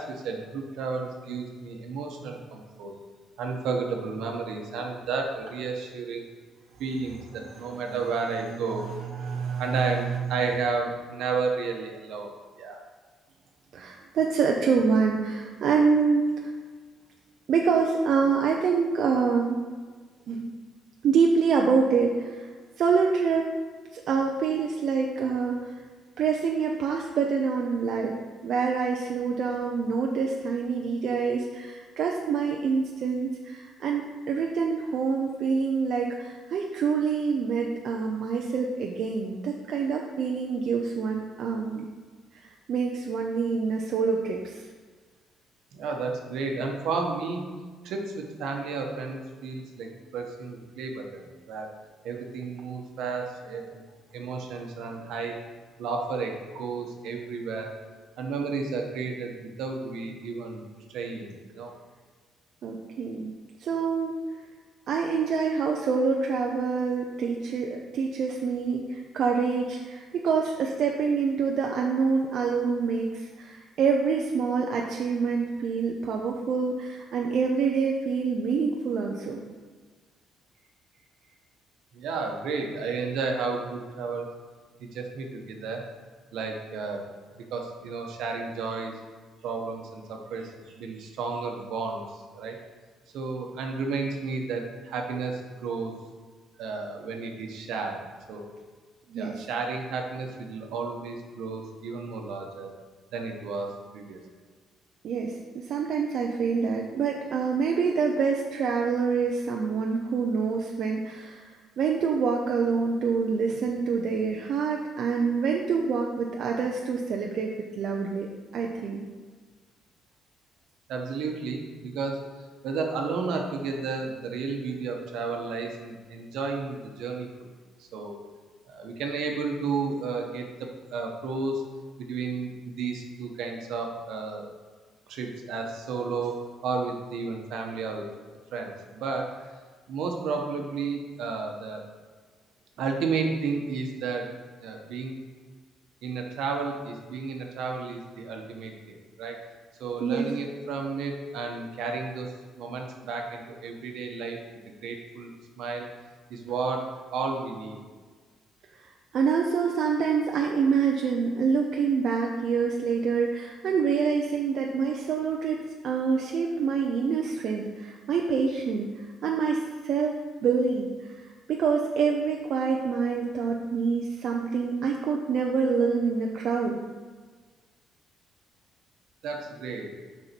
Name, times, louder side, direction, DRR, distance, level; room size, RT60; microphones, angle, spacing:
voice 1, 0.0-2.9 3.4-6.3 6.8-8.9 9.6-12.8 45.7-47.4 47.8-51.7 52.0-53.8 54.1-55.4 55.8-57.8 58.2-60.6 60.9-61.7 81.9-84.3 84.8-85.9 86.3-87.1 87.5-88.9 89.4-92.6 93.1-95.9 96.6-98.4 99.2-102.7 103.1-104.2 120.9-122.3 122.6-127.5 127.8-128.1 128.7-131.7 132.0-134.5 135.1-138.1 138.5-139.3 139.9-141.8 142.8-144.3 144.6-145.1 146.0-149.4 149.8-152.3 152.6-154.4 154.8-155.3 155.6-155.9 156.3-157.8 179.2-179.9, right 4 dB, 80° right, 2 dB, 1.1 m, -32 dB
voice 2, 7.7-8.7 9.1-10.0 13.7-16.5 17.5-19.6 20.3-20.5 21.0-22.5 22.8-23.4 23.9-25.8 26.2-28.1 28.4-41.9 42.3-42.4 42.7-44.7 62.6-63.3 63.6-64.2 64.9-79.4 91.0-91.1 99.1-99.4 105.0-118.3 118.5-119.1 150.0-150.3 158.8-176.8, right 5 dB, 60° right, 1 dB, 0.6 m, -26 dB
6.8 x 5.5 x 4.5 m, 1.5 s
cardioid pair, 130°, 0 cm